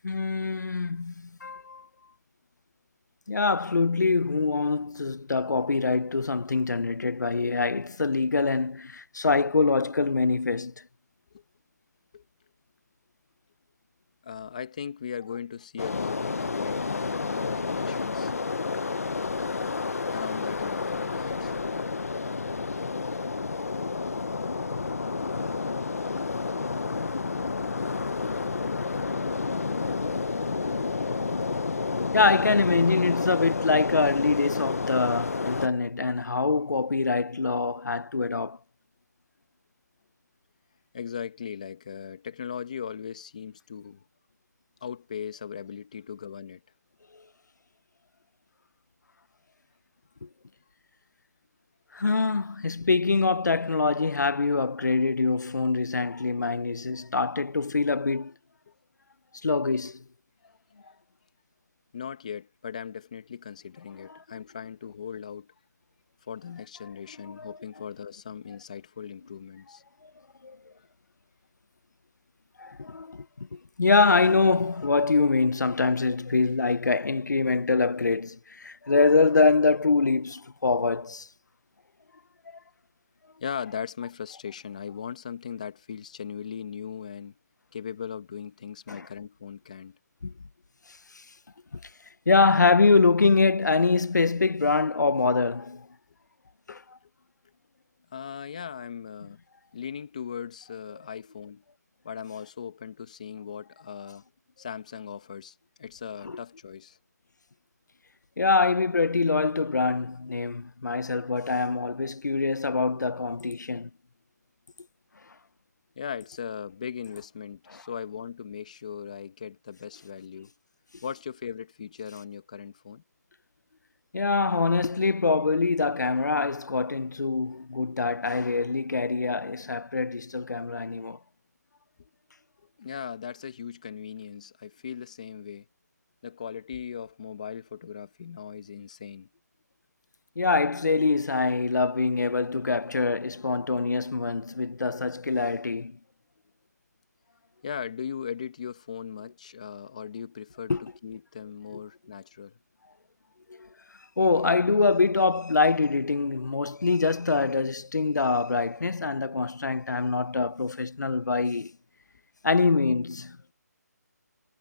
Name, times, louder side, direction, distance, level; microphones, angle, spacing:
voice 1, 0.0-1.8 3.3-10.7 29.8-29.9 32.1-38.6 50.2-50.3 51.9-58.3 59.4-60.0 64.1-64.2 67.4-67.6 70.4-70.6 72.6-73.2 73.5-81.3 88.9-89.1 90.2-90.3 92.3-95.9 106.2-106.4 108.4-113.9 124.1-131.2 140.4-146.0 150.7-150.8 153.6-153.7 154.2-161.7 162.4-163.4, left 4 dB, 85° left, 0.9 m, -24 dB
voice 2, 14.2-18.3 19.3-21.5 40.9-44.0 44.8-46.6 61.9-65.5 66.3-69.8 83.4-87.3 87.7-90.0 96.7-96.8 98.1-99.4 99.7-101.6 102.0-104.2 104.6-107.0 116.0-120.5 121.0-123.0 132.8-135.7 136.2-139.3 147.6-150.7 151.0-152.6, left 7 dB, 25° left, 1.9 m, -38 dB
sound 1, 15.8-35.7, left 4 dB, 55° left, 1.0 m, -30 dB
hypercardioid pair, 180°, 9 cm